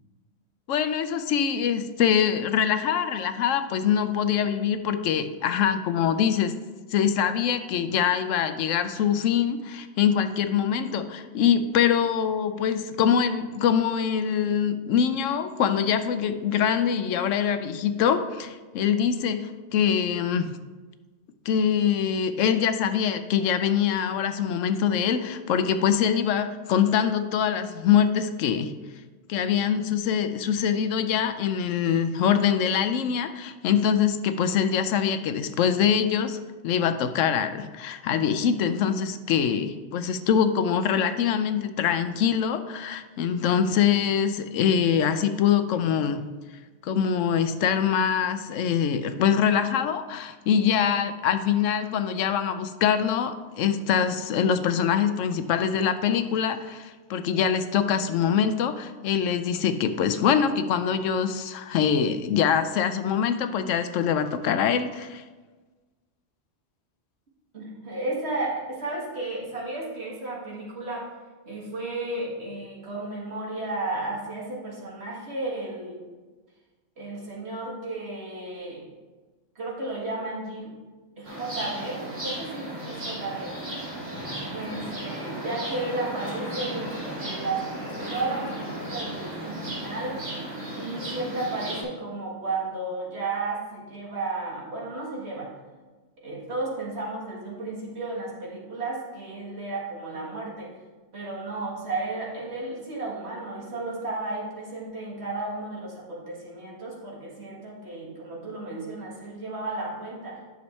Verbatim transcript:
Bueno, eso sí, este, relajada, relajada, pues no podía vivir porque, ajá, como dices, se sabía que ya iba a llegar su fin en cualquier momento. Y, pero, pues, como el, como el niño, cuando ya fue que- grande y ahora era viejito, él dice que mm, que él ya sabía que ya venía ahora su momento de él, porque pues él iba contando todas las muertes que, que habían suce- sucedido ya en el orden de la línea, entonces que pues él ya sabía que después de ellos le iba a tocar al, al viejito, entonces que pues estuvo como relativamente tranquilo, entonces eh, así pudo como como estar más eh, pues relajado y ya al final, cuando ya van a buscarlo, estas, eh, los personajes principales de la película, porque ya les toca su momento, él les dice que pues bueno, que cuando ellos eh, ya sea su momento, pues ya después le va a tocar a él. Esa, ¿sabes que ¿Sabías que esa película eh, fue eh, con memoria hacia ese personaje, el, el señor que creo que lo llaman G- J B, creo que sí, es J B, este, ya que él aparece en las, en todas las películas desde el final y siempre aparece como cuando ya se lleva, bueno, no se lleva. Eh, todos pensamos desde un principio en las películas que él era como la muerte, pero no, o sea, era- él, él sí era humano y solo estaba ahí presente en cada uno de los acontecimientos porque siento que, como tú lo mencionas, él llevaba la cuenta.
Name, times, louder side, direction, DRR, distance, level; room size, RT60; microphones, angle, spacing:
voice 1, 0.7-6.6 6.9-20.5 21.5-28.7 29.3-36.4 36.6-46.3 46.8-65.2, left 8 dB, 90° left, 10 dB, 1.0 m, -24 dB
voice 2, 67.5-71.1 71.5-76.0 77.0-78.9 79.6-80.7 81.2-83.5 84.5-90.2 90.7-95.5 96.2-100.7 101.1-110.4, right 2 dB, 60° right, -4 dB, 2.2 m, -33 dB
sound 1, 81.2-91.8, right 1 dB, 80° right, 2.7 m, -35 dB
9.8 x 6.3 x 3.2 m, 1.3 s
omnidirectional pair, 1.3 m